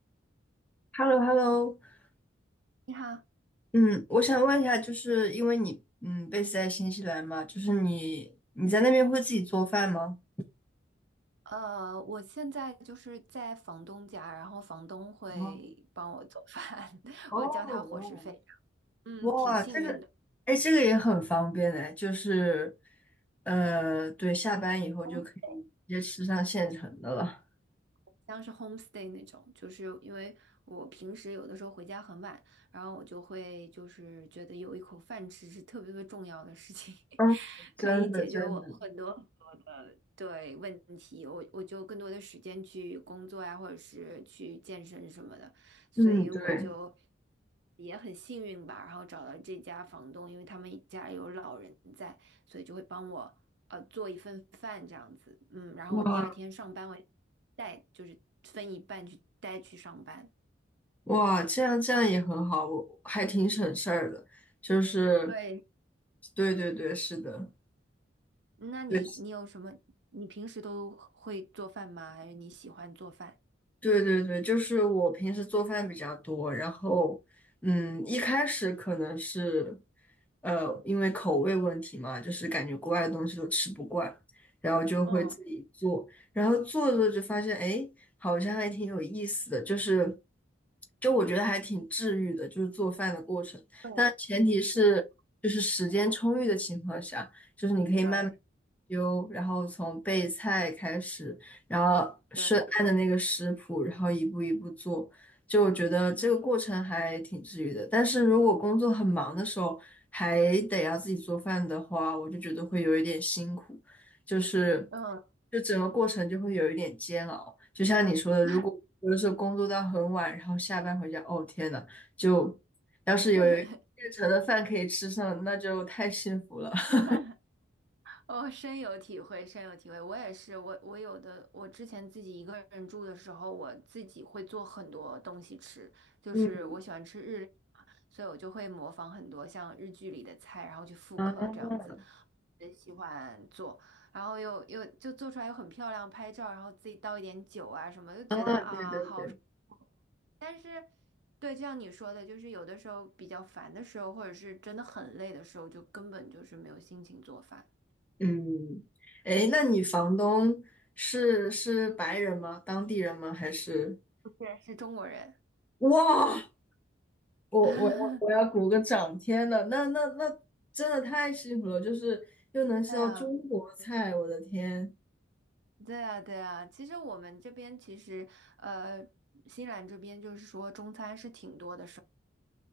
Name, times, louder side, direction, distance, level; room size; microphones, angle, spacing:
voice 1, 0.9-1.8 3.7-8.3 8.6-10.2 15.3-15.6 17.3-18.1 19.2-20.0 20.5-22.7 23.5-25.2 25.5-25.6 25.9-27.4 37.2-37.4 37.8-38.6 46.0-46.7 55.9-56.3 61.1-64.2 64.6-65.3 66.4-67.5 68.9-69.1 73.8-77.2 77.6-79.8 80.4-84.1 84.6-86.1 86.4-87.9 88.2-90.1 91.0-95.0 95.4-97.3 97.6-98.3 98.9-105.1 105.5-113.8 114.3-114.9 115.5-118.7 119.0-122.6 123.1-123.6 124.0-127.2 136.3-136.7 141.2-141.8 148.3-149.3 158.2-158.8 159.2-160.7 161.0-164.0 165.8-166.5 167.5-170.4 170.8-172.3 172.5-174.9, equal, 10° left, 0.6 m, -29 dB
voice 2, 2.9-3.2 11.5-18.6 19.1-20.1 25.0-25.6 28.3-46.9 47.8-53.3 53.7-57.0 57.6-58.2 58.4-60.3 65.3-65.6 68.6-69.8 70.1-73.4 85.1-85.4 93.8-94.1 94.7-94.8 98.0-98.4 102.4-102.5 106.2-106.3 114.9-115.2 118.4-118.6 123.3-123.8 126.8-127.3 128.0-137.5 137.7-137.8 138.1-142.2 142.6-149.3 150.4-150.9 151.4-157.7 164.4-165.4 167.6-168.2 172.9-173.3 175.8-179.1 179.5-182.0, right 3 dB, 65° right, 0.6 m, -42 dB
6.0 x 2.4 x 2.6 m
head